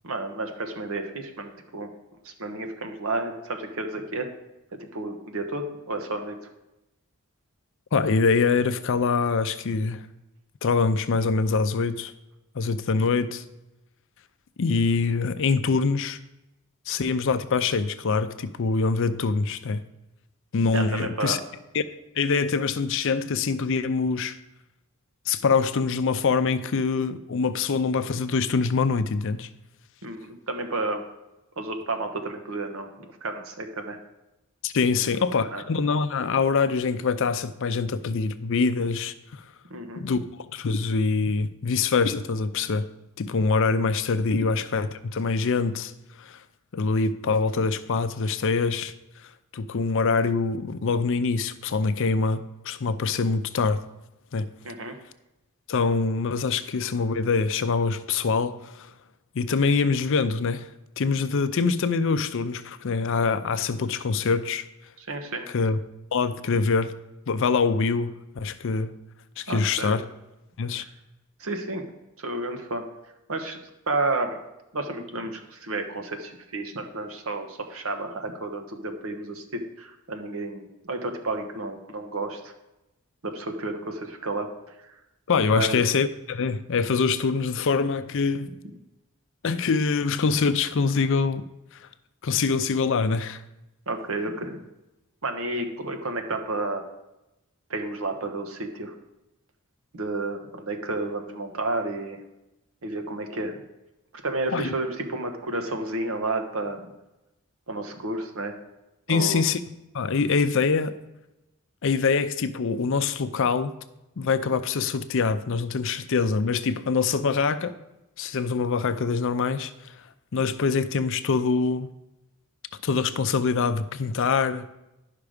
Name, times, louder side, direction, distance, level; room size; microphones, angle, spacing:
voice 1, 0.0-1.9 2.2-4.3 4.8-6.5 20.7-21.4 30.0-31.0 31.6-34.0 35.5-35.6 39.7-40.0 54.6-54.9 65.0-65.5 69.5-70.0 70.8-70.9 71.4-71.8 72.2-72.9 73.3-73.6 73.9-74.4 74.7-82.5 83.2-84.5 84.8-84.9 85.5-85.8 93.9-94.6 95.2-96.8 97.7-98.9 99.9-102.2 102.8-103.6 104.2-106.8 107.7-108.6 109.1-109.4, right 2 dB, 65° right, 1.2 m, -31 dB
voice 2, 7.9-10.0 10.6-12.1 12.6-13.4 14.6-16.2 16.9-19.8 20.5-21.4 21.7-21.8 22.2-24.4 25.3-29.5 34.6-39.4 40.0-40.2 40.5-42.9 43.2-45.9 46.2-46.4 46.7-48.9 49.5-53.8 54.3-54.5 55.7-58.9 59.3-60.7 61.0-64.6 65.5-65.8 66.1-66.9 67.3-68.9 69.4-70.0 70.6-70.8 85.3-88.5 89.4-91.4 92.2-93.4 104.5-104.7 109.1-109.6 109.9-111.0 111.8-113.7 114.2-117.7 118.2-119.7 120.3-121.9 122.8-124.7, left 4 dB, 60° left, 0.5 m, -24 dB
10.5 x 5.8 x 5.0 m
head